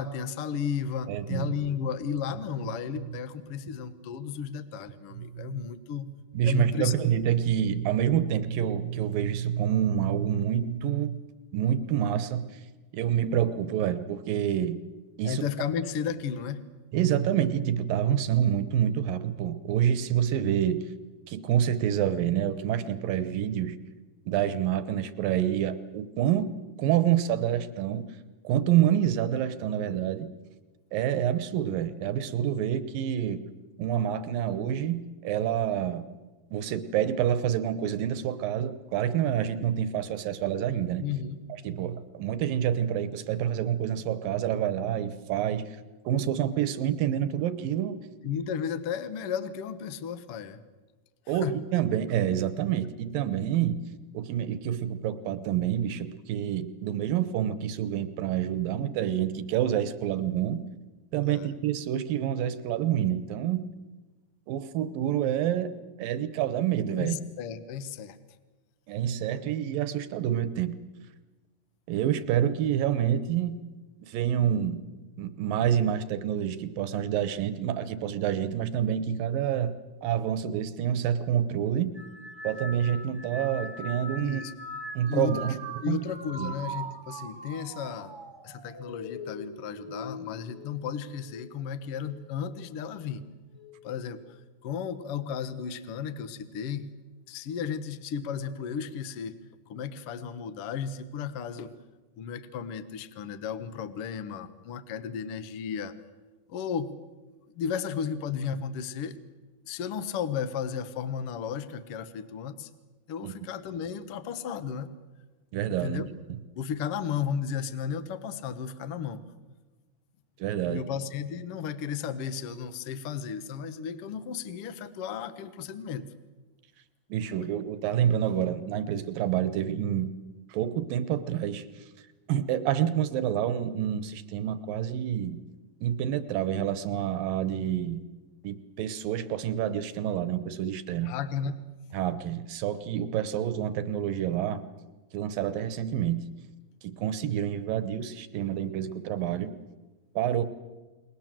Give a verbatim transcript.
tem a saliva, é. tem a língua, e lá não, lá ele pega com precisão todos os detalhes, meu amigo, é muito... Bicho, é mas tu acredita que, ao mesmo tempo que eu, que eu vejo isso como algo muito, muito massa, eu me preocupo, velho, porque isso... Aí vai ficar meio daquilo, né? Exatamente, e tipo, tá avançando muito, muito rápido, pô. Hoje, se você vê, que com certeza vê, né, o que mais tem por aí, vídeos das máquinas por aí, o quão, quão avançadas elas estão, quanto humanizadas elas estão, na verdade, é, é absurdo, velho. É absurdo ver que uma máquina hoje, ela... Você pede para ela fazer alguma coisa dentro da sua casa. Claro que não, a gente não tem fácil acesso a elas ainda, né? Uhum. Mas, tipo, muita gente já tem por aí que você pede para fazer alguma coisa na sua casa, ela vai lá e faz, como se fosse uma pessoa entendendo tudo aquilo. E muitas vezes até é melhor do que uma pessoa faz. Ou e também, é, exatamente. E também, o que, me, que eu fico preocupado também, bicho, porque da mesma forma que isso vem para ajudar muita gente que quer usar isso pro lado bom, também tem pessoas que vão usar isso pro lado ruim, né? Então, o futuro é, é de causar medo, velho. É incerto, é incerto. É incerto e, e assustador ao mesmo tempo. Eu espero que realmente venham mais e mais tecnologias que possam ajudar a gente, que possam ajudar a gente, mas também que cada avanço desse tenha um certo controle, para também a gente não estar tá criando um, um problema. E outra, e outra coisa, né? A gente, tipo assim, tem essa, essa tecnologia que está vindo para ajudar, mas a gente não pode esquecer como é que era antes dela vir. Por exemplo, com o caso do scanner que eu citei, se a gente, se, por exemplo, eu esquecer como é que faz uma moldagem, se por acaso o meu equipamento do scanner der algum problema, uma queda de energia, ou diversas coisas que podem vir a acontecer, se eu não souber fazer a forma analógica que era feito antes, eu vou ficar também ultrapassado, né? Verdade. Entendeu? Vou ficar na mão, vamos dizer assim, não é nem ultrapassado, vou ficar na mão. Verdade. E o paciente não vai querer saber se eu não sei fazer, ele só vai ver que eu não consegui efetuar aquele procedimento. Bicho, eu, eu tava lembrando agora, na empresa que eu trabalho, teve em pouco tempo atrás, a gente considera lá um, um sistema quase impenetrável em relação a, a de, de pessoas que possam invadir o sistema lá, né? Pessoas externas. Hacker, né? Hacker. Só que o pessoal usou uma tecnologia lá, que lançaram até recentemente, que conseguiram invadir o sistema da empresa que eu trabalho, parou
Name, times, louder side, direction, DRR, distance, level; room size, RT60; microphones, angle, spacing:
voice 1, 0.0-6.1 6.4-7.1 15.2-16.7 41.0-41.4 48.2-50.6 51.3-51.6 61.3-61.5 66.9-68.2 84.2-84.5 85.1-85.5 85.8-88.1 88.4-93.2 93.8-94.2 94.6-97.0 97.3-99.4 99.7-101.7 102.2-105.9 106.5-106.9 107.5-109.2 109.7-112.7 113.1-114.9 115.8-116.1 116.5-119.2 120.6-126.1 141.0-141.7, left 7 dB, 85° left, 11 dB, 1.2 m, -34 dB
voice 2, 1.1-1.5 5.2-5.6 6.3-11.2 11.5-12.4 12.9-14.8 15.2-15.4 16.9-20.9 21.3-23.8 24.3-26.5 26.8-28.1 28.4-30.3 30.9-33.4 33.8-36.1 36.5-41.1 41.6-45.7 46.1-48.0 51.3-53.9 54.1-60.6 61.1-63.6 64.5-65.7 66.0-67.2 68.9-70.8 71.9-73.6 74.0-74.8 75.2-79.7 80.0-81.9 82.4-84.4 84.9-85.6 85.9-86.0 86.4-86.5 113.2-113.3 115.5-116.0 120.4-120.8 127.1-130.1 130.5-131.6 132.3-135.4 135.8-138.0 138.4-141.2 141.9-144.6 145.1-146.3 146.8-149.6 150.2-150.4, right 10 dB, 70° right, 13 dB, 2.5 m, -27 dB
Dive Bomb, 81.9-91.6 92.0-92.6 93.6-93.9, right 1 dB, 15° right, 1.7 m, -42 dB
30.0 x 21.0 x 7.6 m, 1.2 s
omnidirectional pair, 4.6 m